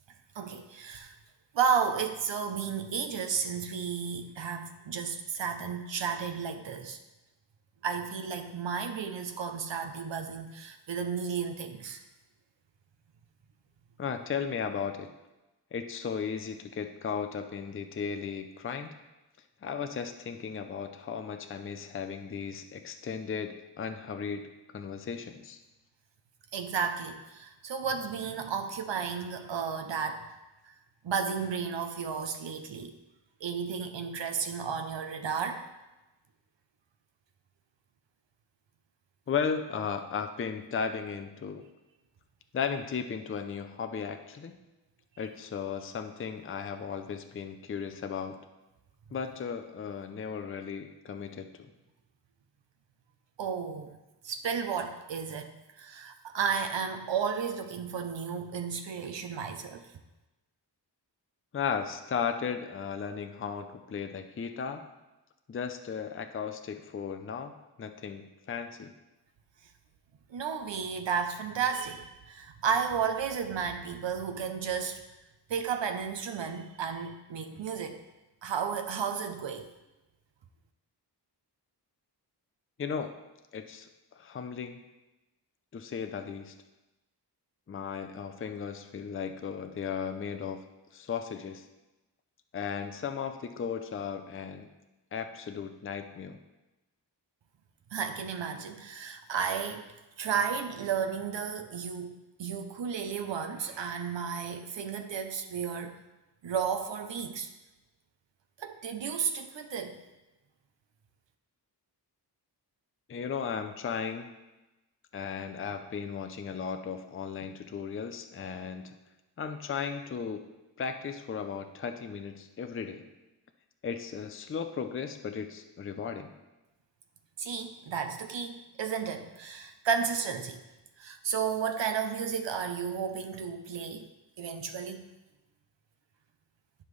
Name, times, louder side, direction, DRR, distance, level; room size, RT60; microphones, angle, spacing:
voice 1, 0.4-1.1 1.5-7.0 7.8-12.0 26.5-30.3 31.0-32.9 33.4-35.6 53.4-54.0 54.2-59.9 70.3-75.0 75.5-78.0 78.4-79.7 97.9-99.9 100.2-106.0 106.4-107.5 108.6-110.0 127.4-130.6 131.0-134.1 134.4-135.1, right 6 dB, 85° right, 7 dB, 0.8 m, -33 dB
voice 2, 14.0-15.1 15.7-18.9 19.6-25.6 39.3-41.7 42.5-44.5 45.2-48.4 49.1-51.7 61.5-64.9 65.5-68.9 82.8-83.1 83.5-83.9 84.1-84.8 85.7-86.5 87.7-90.6 90.9-91.7 92.5-94.7 95.1-96.4 113.1-114.3 115.1-119.0 119.4-120.5 120.8-123.0 123.8-126.3, left 6 dB, 30° left, 7 dB, 0.5 m, -36 dB
10.0 x 5.5 x 3.2 m, 1.0 s
wide cardioid pair, 105°, 43 cm